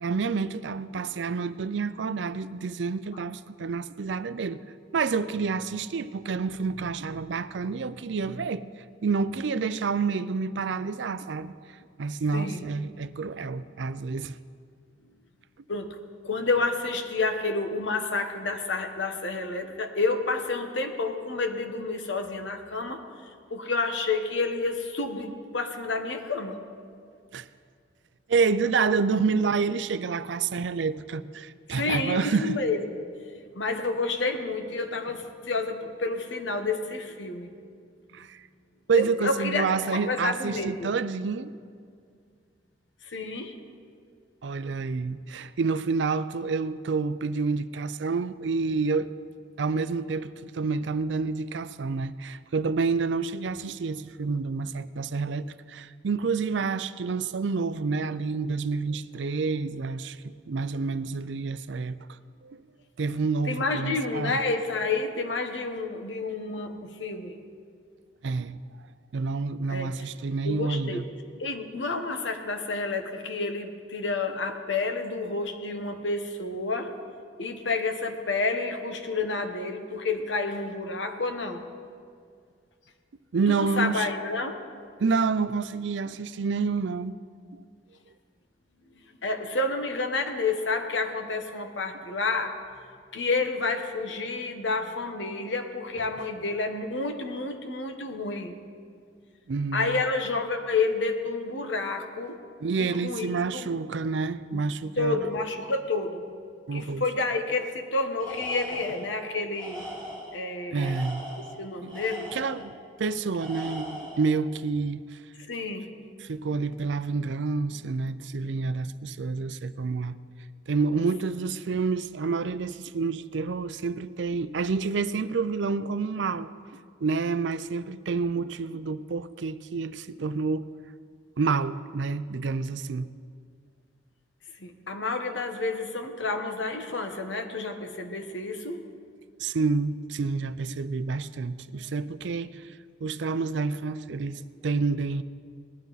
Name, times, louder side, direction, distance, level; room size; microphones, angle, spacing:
voice 1, 0.0-4.6 4.9-8.6 9.0-11.5 12.0-14.4 27.3-27.5 28.3-32.6 38.1-38.5 38.9-41.5 44.4-49.1 49.6-60.2 60.5-62.0 62.4-62.7 63.0-64.4 68.2-68.6 69.1-71.0 83.3-84.1 85.0-87.2 99.5-100.0 102.6-105.3 106.7-107.0 110.7-111.2 111.8-111.9 112.3-115.2 116.2-120.2 120.7-130.7 131.4-133.1 139.4-145.2, right 4 dB, 75° right, 0.5 m, -28 dB
voice 2, 12.3-12.6 15.7-16.0 16.2-23.0 23.5-26.6 31.7-32.8 33.5-37.5 38.9-40.9 43.0-43.6 63.4-67.4 69.7-69.9 70.4-71.0 71.4-77.0 77.4-81.7 83.5-84.7 89.2-92.6 93.1-98.5 99.7-102.4 102.8-103.7 104.5-104.6 105.0-106.3 106.7-109.8 110.3-111.0 111.4-112.3 115.4-115.9 120.9-121.0 134.6-138.9, left 3 dB, 80° left, 1.1 m, -29 dB
Tools, 108.2-109.1 109.5-110.4 110.7-112.7 113.3-114.3, equal, 5° left, 4.0 m, -40 dB
19.0 x 11.5 x 4.0 m
head